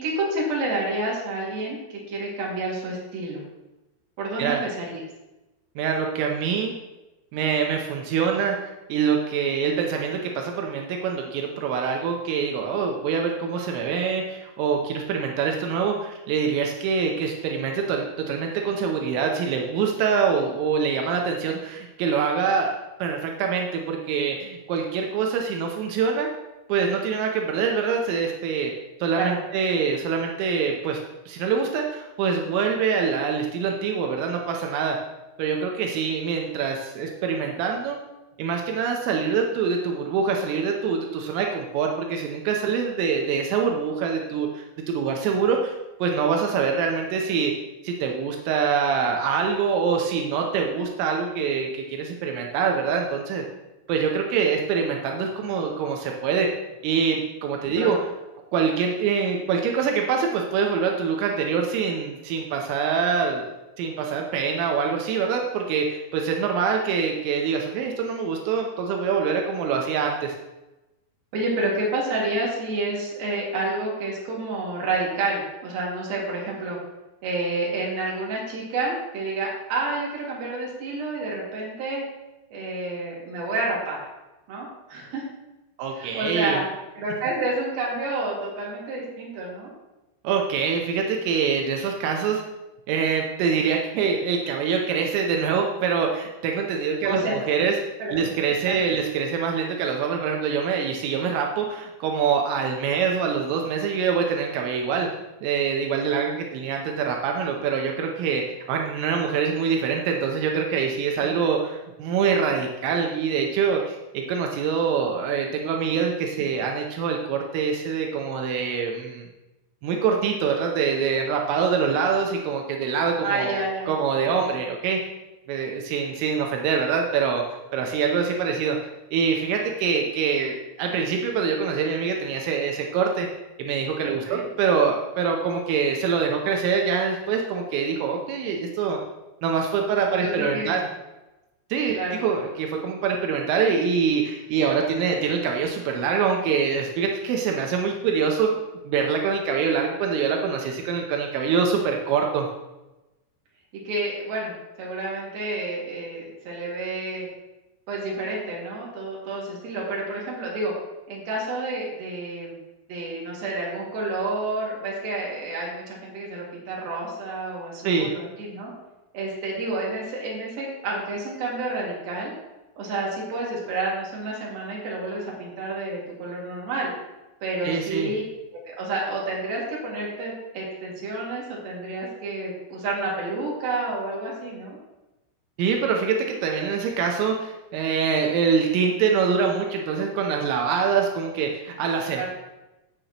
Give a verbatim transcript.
¿Qué consejo le darías a alguien que quiere cambiar su estilo? ¿Por dónde Mira empezarías? mira, lo que a mí me me funciona y lo que el pensamiento que pasa por mi mente cuando quiero probar algo que digo: "Oh, voy a ver cómo se me ve, o quiero experimentar esto nuevo", le diría es que que experimente to totalmente con seguridad, si le gusta o o le llama la atención, que lo haga perfectamente, porque cualquier cosa, si no funciona, pues no tiene nada que perder, ¿verdad? Se este, Claro. solamente solamente, pues, si no le gusta, pues vuelve al al estilo antiguo, ¿verdad? No pasa nada. Pero yo creo que sí, mientras experimentando, y más que nada salir de tu de tu burbuja, salir de tu de tu zona de confort, porque si nunca sales de de esa burbuja, de tu de tu lugar seguro, pues no vas a saber realmente si si te gusta algo o si no te gusta algo que que quieres experimentar, ¿verdad? Entonces, pues yo creo que experimentando es como como se puede. Y como te Claro. digo, cualquier, eh, cualquier cosa que pase, pues puedes volver a tu look anterior sin sin pasar sin pasar pena o algo así, ¿verdad? Porque, pues, es normal que que digas: "Okey, esto no me gustó, entonces voy a volver a como lo hacía antes". Oye, pero ¿qué pasaría si es, eh, algo que es como radical? O sea, no sé, por ejemplo, eh, en alguna chica que diga: "Ah, yo quiero cambiar de estilo", y de repente, eh, me voy a rapar, ¿no? O sea, Okey. creo que ese es un cambio totalmente distinto, ¿no? Okey, fíjate que en esos casos, eh, te diría que el cabello crece de nuevo, pero tengo entendido que a O las sea, mujeres pero les ajá. crece les crece más lento que a los hombres. Por ejemplo, yo me y si yo me rapo, como al mes o a los dos meses, yo ya voy a tener el cabello igual, eh, igual de largo que tenía antes de rapármelo, pero yo creo que, ay, en una mujer es muy diferente, entonces yo creo que ahí sí es algo muy radical. Y de hecho, he conocido, eh, tengo amigas que se han hecho el corte ese de como de, mm, muy cortito, ¿verdad? De de rapado de los lados y como que de lado Ah, ya, como ya. como de hombre, ¿okey? Eh, sin sin ofender, ¿verdad? Pero pero sí, algo así parecido. Y fíjate que que al principio, cuando yo conocí a mi amiga, tenía ese ese corte y me dijo que le gustó, Okey. pero pero como que se lo dejó crecer ya después, como que dijo: "Okey, esto nomás fue para para Es lo que experimentar". Sí, claro. dijo que fue como para experimentar y y ahora tiene tiene el cabello superlargo, aunque fíjate que se me hace muy curioso verla con el cabello largo cuando yo la conocí así con el con el cabello supercorto. Y que, bueno, seguramente, eh, se le ve, pues, diferente, ¿no? Todo todo su estilo. Pero, por ejemplo, digo, en caso de de de, no sé, de algún color, ves que, eh, hay mucha gente que se lo pinta rosa o azul o Sí. así, ¿no? Este, digo, en ese en ese aunque es un cambio radical, o sea, sí puedes esperar, no sé, una semana y te lo vuelves a pintar de tu color normal, pero Sí, sí, sí. eh, o sea, o tendrías que ponerte extensiones o tendrías que usar una peluca o algo así, ¿no? Sí, pero fíjate que también en ese caso, eh, el tinte no dura mucho, entonces con las lavadas como que a la se Claro.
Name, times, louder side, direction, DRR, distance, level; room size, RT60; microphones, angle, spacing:
voice 1, 0.0-3.4 4.2-5.0 29.2-29.4 57.8-57.9 71.3-76.8 77.2-82.0 82.5-84.1 84.5-85.2 85.9-89.7 97.0-97.4 98.0-98.3 98.7-98.8 111.2-111.3 123.2-123.9 124.3-124.4 134.3-134.5 140.1-140.8 141.9-142.2 153.9-157.3 157.9-160.7 161.1-162.6 162.9-168.7 169.1-172.3 172.8-176.9 177.4-178.2 178.5-184.8 192.1-192.3, right 2 dB, 55° right, -3 dB, 3.5 m, -29 dB
voice 2, 5.8-6.7 7.3-22.7 23.0-26.3 26.7-28.7 29.0-35.0 35.4-38.0 38.4-45.7 46.0-47.5 47.8-53.4 53.9-56.5 56.8-58.0 58.5-63.5 63.8-70.4 85.8-86.6 90.2-92.4 92.9-97.7 98.1-105.1 105.4-119.3 119.8-125.0 125.5-127.4 127.7-128.8 129.1-133.3 133.6-139.0 139.4-140.8 141.7-148.5 148.9-152.5 167.8-168.1 177.6-178.1 185.6-192.3, right 6 dB, 85° right, 1 dB, 3.4 m, -25 dB
15.5 x 6.5 x 3.0 m, 1.0 s
omnidirectional pair, 5.8 m